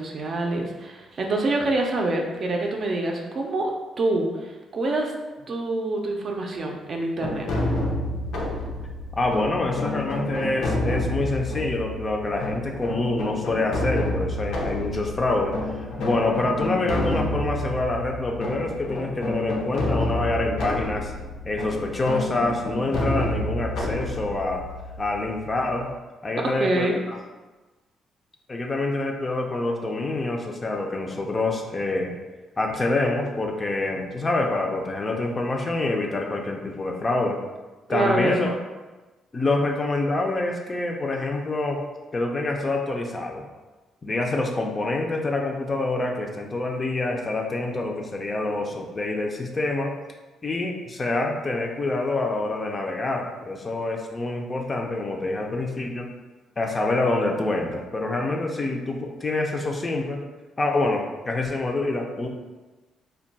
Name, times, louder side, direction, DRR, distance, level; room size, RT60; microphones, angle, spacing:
voice 1, 0.0-3.7 4.0-5.1 5.5-7.5 26.6-27.0 37.9-38.5, right 2 dB, 50° right, 1 dB, 0.5 m, -26 dB
sound 1, 7.2-25.9, left 1 dB, 80° left, 0.5 m, -29 dB
voice 2, 9.2-21.1 21.4-24.6 25.0-25.9 26.2-27.2 28.5-32.1 32.6-37.4 37.9-38.5 39.3-41.9 42.1-43.5 44.0-49.9 50.4-56.1 56.6-60.2 60.6-62.3, left 2 dB, 30° left, 1 dB, 0.4 m, -26 dB
2.2 x 2.2 x 3.9 m, 1.2 s
cardioid pair, 90°, 0 cm